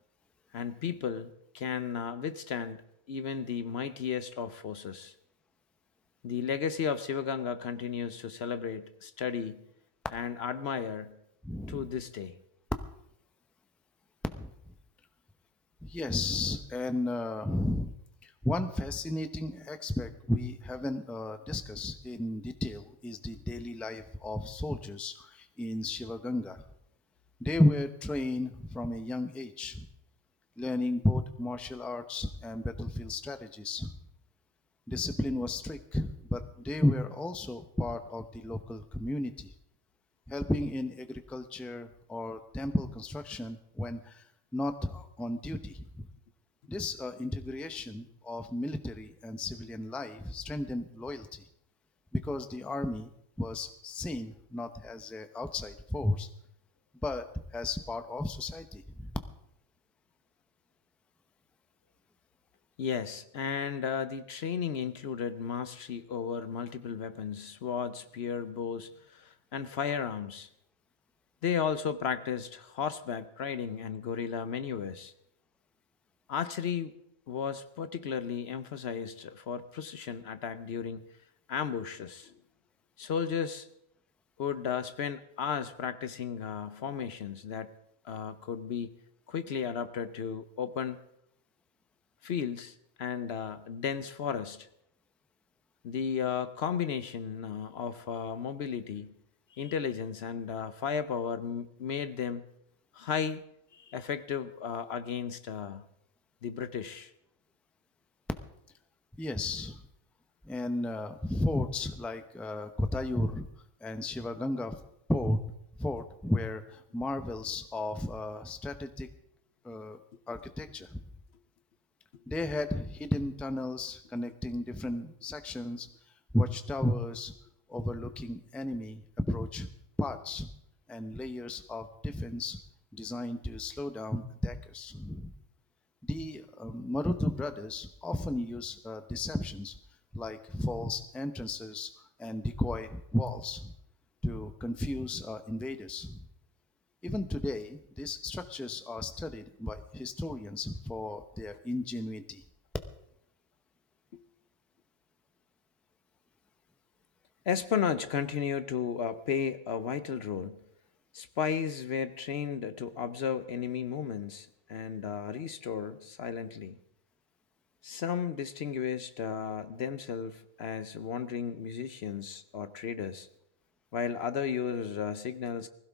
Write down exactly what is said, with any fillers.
and people can uh, withstand even the mightiest of forces. The legacy of Sivaganga continues to celebrate, study, and admire to this day. Yes, and uh, one fascinating aspect we haven't uh, discussed in detail is the daily life of soldiers in Shivaganga. They were trained from a young age, learning both martial arts and battlefield strategies. Discipline was strict, but they were also part of the local community, helping in agriculture or temple construction when not on duty. This uh, integration of military and civilian life strengthened loyalty because the army was seen not as an outside force but as part of society. Yes, and uh, the training included mastery over multiple weapons, swords, spear, bows, and firearms. They also practiced horseback riding and guerrilla maneuvers. Archery was particularly emphasized for precision attack during ambushes. Soldiers would uh, spend hours practicing uh, formations that uh, could be quickly adapted to open fields and uh, dense forest. The uh, combination uh, of uh, mobility, intelligence, and uh, firepower m- made them high effective uh, against uh, the British. Yes, and uh, forts like uh, Kotayur and Shivaganga Fort, Fort were marvels of uh, strategic uh, architecture. They had hidden tunnels connecting different sections, watchtowers overlooking enemy approach paths, and layers of defense designed to slow down attackers. The uh, Marutu brothers often use uh, deceptions like false entrances and decoy walls to confuse uh, invaders. Even today, these structures are studied by historians for their ingenuity. Espionage continued to uh, play a vital role. Spies were trained to observe enemy movements and uh, restore silently. Some distinguished uh, themselves as wandering musicians or traders, while others used uh, signals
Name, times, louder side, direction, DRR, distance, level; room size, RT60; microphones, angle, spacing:
voice 1, 0.5-2.8 3.1-5.1 6.2-9.6 10.1-11.1 11.7-12.4 62.8-70.5 71.4-75.1 76.3-76.9 77.3-81.0 81.5-82.3 83.0-83.7 84.4-87.7 88.0-88.9 89.3-91.0 92.2-94.7 95.8-99.1 99.6-102.4 102.9-103.4 103.7-105.8 106.4-107.1 154.1-154.2 157.5-160.6 161.1-166.8 167.8-173.3 173.9-175.7, left 7 dB, 60° left, 12 dB, 0.9 m, -34 dB
voice 2, 11.4-11.9 14.3-14.7 15.8-17.9 18.2-26.6 27.4-29.9 30.6-33.9 34.9-39.5 40.3-44.2 44.5-46.1 46.7-51.4 52.1-53.1 53.4-56.3 57.0-57.2 57.5-59.1 109.2-109.8 110.4-113.5 113.8-114.8 115.1-115.4 115.8-119.1 119.6-120.0 120.3-121.0 122.3-125.9 126.3-127.3 127.7-129.0 129.3-129.7 130.0-130.5 130.9-132.6 132.9-135.3 136.1-139.8 140.1-141.9 142.2-143.7 144.2-146.2 147.0-152.4, left 1 dB, ahead, 9 dB, 0.5 m, -34 dB
20.0 x 16.0 x 3.5 m, 0.78 s
omnidirectional pair, 1.3 m